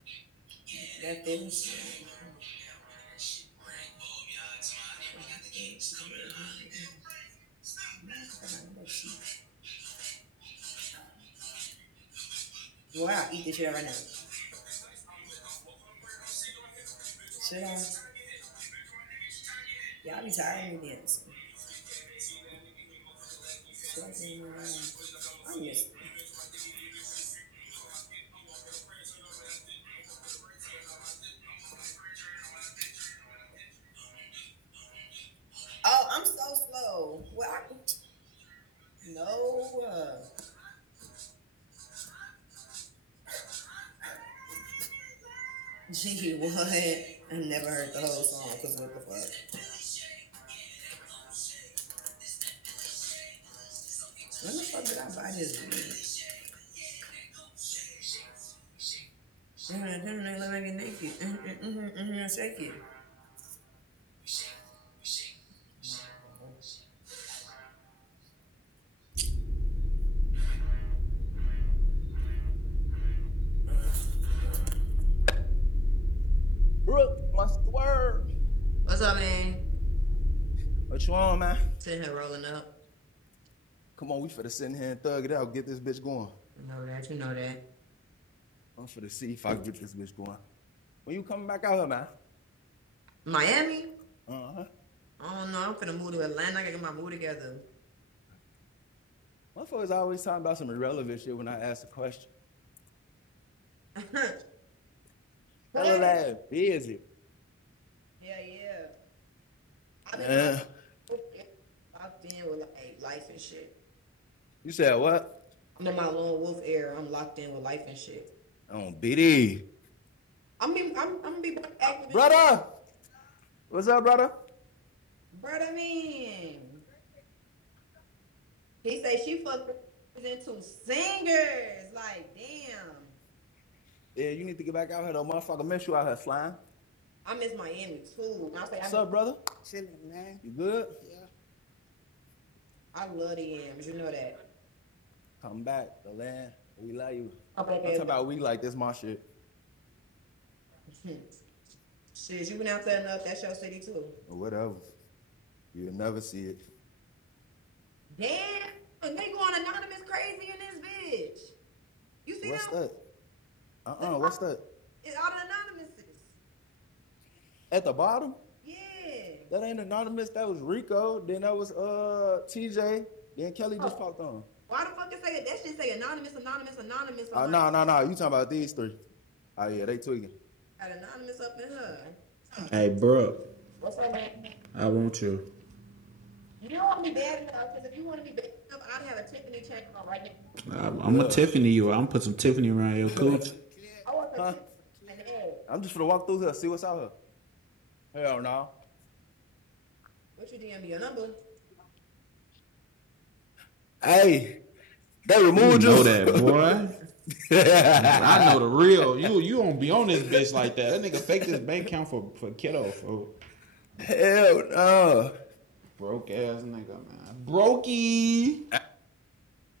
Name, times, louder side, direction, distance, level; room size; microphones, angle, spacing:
voice 1, 0.5-7.3 7.6-11.9 12.1-33.7 34.0-38.0 38.5-38.6 39.0-40.8 41.0-41.3 41.8-42.9 43.3-59.1 59.6-63.5 64.2-65.4 65.8-67.7 69.2-69.3 70.3-71.0 71.4-71.7 72.1-72.5 72.9-73.2 73.7-74.8 78.8-79.6 81.8-82.6 86.6-87.6 93.3-93.9 95.2-97.6 103.9-104.3 105.7-106.2 108.2-108.9 110.1-110.5 111.1-111.4 111.9-113.7 115.8-118.2 120.6-122.4 125.3-126.8 128.8-129.6 130.1-133.1 137.2-139.0 142.9-144.4 147.6-148.1 151.0-151.2 152.1-154.1 158.1-158.7 159.0-161.5 162.3-162.7 164.0-164.3 165.0-165.9 168.6-169.5 173.8-173.9 174.7-177.5 179.6-179.8 180.8-182.2 183.8-184.3 186.6-188.4 188.7-190.3 194.0-194.6 195.1-195.6 200.4-201.3, right 4 dB, 85° right, 1.3 m, -36 dB
sound 1, 69.1-81.7, left 1 dB, 55° right, 1.8 m, -27 dB
voice 2, 76.9-78.2 80.9-81.6 84.0-86.3 88.8-89.6 90.0-90.4 91.1-92.1 94.3-94.7 99.6-102.2 105.8-107.0 110.2-110.6 114.6-115.2 118.7-119.6 122.1-122.6 123.7-124.3 134.2-136.5 138.9-139.4 139.7-141.3 145.4-146.5 146.8-147.3 148.1-149.2 154.3-154.8 155.7-156.5 162.4-162.9 163.9-164.6 167.7-168.3 169.5-173.1 173.4-174.4 177.3-178.9 179.6-180.3 190.9-191.4 193.0-193.4 193.8-194.0 194.4-194.5 195.0-195.1 195.7-197.1 198.1-198.7 204.0-204.5 205.3-206.5 207.3-208.6 209.2-209.3 210.1-210.4 211.8-211.9 214.0-215.4 218.7-218.8, left 5 dB, 40° left, 0.4 m, -26 dB
voice 3, 182.5-183.4 184.7-185.4 190.7-193.5 205.6-206.9 208.0-213.5 216.0-218.6, right 4 dB, 40° right, 0.4 m, -25 dB
14.0 x 6.1 x 2.8 m
head